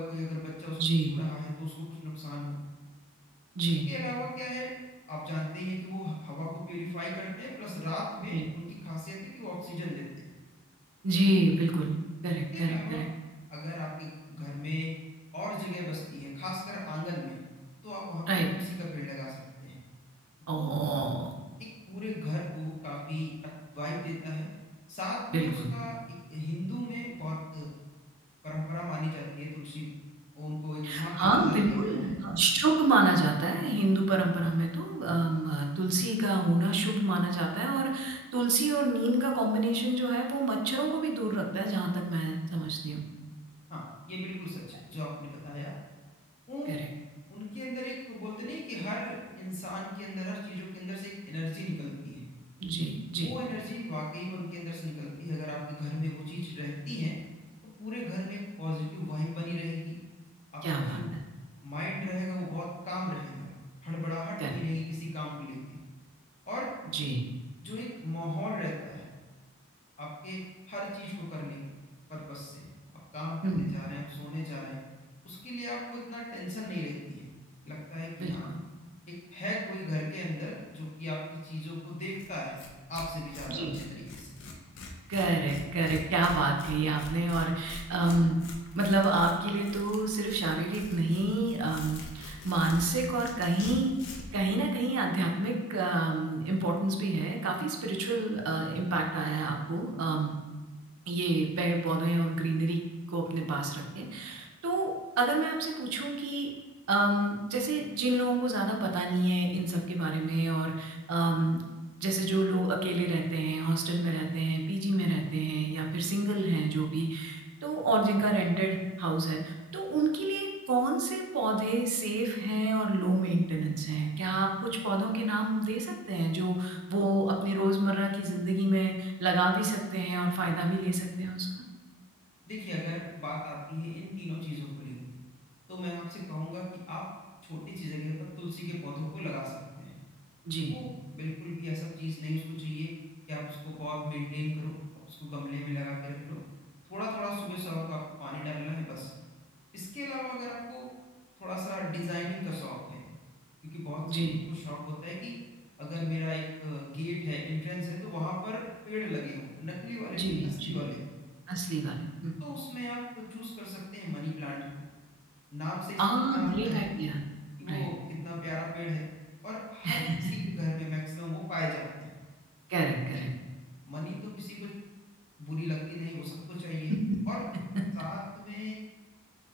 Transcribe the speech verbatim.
कि अगर बच्चा उसको जी, छू रहा है तो उसको कुछ नुकसान हो। जी, इसके अलावा क्या है, आप जानते ही हैं कि वो ह हवा को प्यूरीफाई करते हैं, प्लस रात में जी। उनकी खासियत है कि वो ऑक्सीजन देते हैं। जी, बिल्कुल। करेक्ट, इसके करेक्ट, अलावा करेक्ट। अगर आपके घर में और जगह बचती है, खासकर आंगन में, तो आप वहाँ पे राइट। तुलसी का पेड़ लगा सकते हैं। वो ओह! एक पूरे घर को काफ़ी अ, वाइब देता है। साथ में बिल्कुल। उसका एक हिंदू में बहुत अ, परंपरा मानी जाती है, तुलसी को उनको एक माँ का हाँ, दर्जा दिया बिल्कुल जाता है। अ, शुभ माना जाता है हिंदू परंपरा में तो अम, तुलसी का होना शुभ माना जाता है और तुलसी और नीम का कॉम्बिनेशन जो है वो मच्छरों को भी दूर रखता है जहाँ तक मैं समझती हूँ। हाँ, ये बिल्कुल सच है, जो आपने बताया। वो करेक्ट। उनके अंदर एक बोलते नहीं कि हर इंसान के अंदर, हर चीज़ों के अंदर से एक एनर्जी निकलती है। जी, जी। वो एनर्जी वाक़ई में उनके अंदर से निकलती है। अगर आपके घर में वो चीज़ रहती है, तो पूरे घर में एक पॉज़िटिव वाइब बनी रहेगी। क्या आपका बात जो है! माइंड रहेगा वो बहुत काम रहेगा। हड़बड़ाहट नहीं करेक्ट। रहेगी किसी काम को लेके। और जी, जो एक माहौल रहता है, आपके हर चीज़ को करने के पर्पज़ से, आप काम करने हुँ, जा रहे हैं, आप सोने जा रहे हैं, उसके लिए आपको इतना टेंशन नहीं रहती है। लगता है कि हाँ, बिल्कुल। एक है कोई घर के अंदर जो कि आपकी चीज़ों को देखता है, आपसे भी ज़्यादा जी। अच्छे तरीके से। करेक्ट, करेक्ट, क्या बात कही आपने और अम, मतलब आपके लिए तो सिर्फ़ शारीरिक नहीं अम, मानसिक और कहीं कहीं न कहीं आध्यात्मिक अम, इम्पोर्टेंस भी है। काफ़ी स्पिरिचुअल अ, इम्पैक्ट आया है आपको अम, ये पेड़-पौधे और ग्रीनरी को अपने पास रख के। तो अगर मैं आपसे पूछूँ कि अम, जैसे जिन लोगों को ज़्यादा पता नहीं है इन सब के बारे में और अम, जैसे जो लोग अकेले रहते हैं, हॉस्टल में रहते हैं, पीजी में रहते हैं या फिर सिंगल हैं जो भी, तो और जिनका रेंटेड हाउस है, तो उनके लिए कौन से पौधे सेफ हैं और लो मेंटेनेंस हैं? क्या आप कुछ पौधों के नाम दे सकते हैं जो वो अपनी रोज़मर्रा की ज़िंदगी में लगा भी सकते हैं और फ़ायदा भी ले सकते हैं उसका? देखिए, अगर बात आती है इन तीनों चीज़ों को लेके, तो मैं आपसे कहूँगा कि आप छोटी-सी जगह पर तुलसी के पौधों को लगा सकते हैं। जी, वो बिल्कुल भी ऐसा चीज़ नहीं उसको चाहिए कि आप उसको बहुत मेंटेन करो, आप उसको गमले में लगा के रख लो। थोड़ा-थोड़ा सुबह-शाम को आपको पानी डालना है बस। इसके अलावा अगर आपको थोड़ा-सा डिज़ाइनिंग का शौक है, क्योंकि बहुत से जी, लोगों को शौक होता है कि अगर मेरा एक गेट है, एंट्रेंस है, तो वहाँ पर पेड़ लगे हों, नकली वाले जी, नहीं, असली जी, वाले। असली वाले। हुँ। तो उसमें आप चूज़ कर सकते हैं मनी प्लांट को। नाम से ही समझ में आह! आ रहा ग्रेट है आइडिया। कि राइट। वो कितना प्यारा पेड़ है, और हर किसी के घर में मैक्सिमम वो पाए जाते हैं। करेक्ट, ठीक है? करेक्ट। मनी तो किसी को बुरी लगती नहीं, वो सबको चाहिए। और साथ में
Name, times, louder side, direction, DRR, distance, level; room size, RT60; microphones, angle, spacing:
voice 1, 0.0-0.8 1.1-2.6 3.9-4.7 5.1-10.3 12.5-13.0 13.5-14.9 15.3-17.4 17.8-18.3 18.5-19.8 20.5-20.8 21.6-24.5 24.9-26.0 26.3-27.7 28.4-29.9 30.3-32.2 43.7-45.7 46.5-46.8 47.3-52.2 53.2-57.2 57.8-60.0 60.5-61.1 61.6-63.5 63.8-65.8 66.5-66.7 67.6-69.1 70.0-70.4 70.7-71.6 72.1-72.7 73.1-74.8 75.2-77.3 77.6-78.5 79.1-82.6 82.9-84.3 132.5-135.2 135.7-137.0 137.4-140.0 140.6-142.9 143.3-144.7 145.1-146.4 146.9-149.1 149.7-150.9 151.4-153.0 153.7-155.3 155.8-161.0 162.4-164.8 165.5-166.8 167.6-169.1 169.4-172.1 173.1-173.2 173.9-174.7 175.4-176.9 177.3-177.4 178.0-178.7, left 1 dB, 30° left, -3 dB, 0.8 m, -37 dB
voice 2, 0.8-1.1 3.6-3.9 8.3-8.4 11.0-12.0 12.2-13.1 18.3-18.5 20.5-21.3 25.3-25.7 30.8-43.0 46.7-46.9 52.6-53.3 60.6-61.2 64.4-64.5 66.9-67.3 73.4-73.7 78.2-78.6 83.5-83.8 85.1-88.4 88.7-93.9 94.3-100.4 101.1-102.8 103.1-106.5 106.9-111.6 112.0-131.6 140.5-140.8 154.0-154.4 160.1-160.8 161.5-162.4 166.0-167.2 167.6-167.9 169.8-170.2 172.7-173.3 176.9-177.2 177.7-177.8, right 2 dB, 80° right, 2 dB, 0.5 m, -29 dB
Tearing, 82.2-82.3 82.6-82.7 82.9-94.4, left 2 dB, 55° left, 0.4 m, -44 dB
4.5 x 3.3 x 2.3 m, 1.2 s
head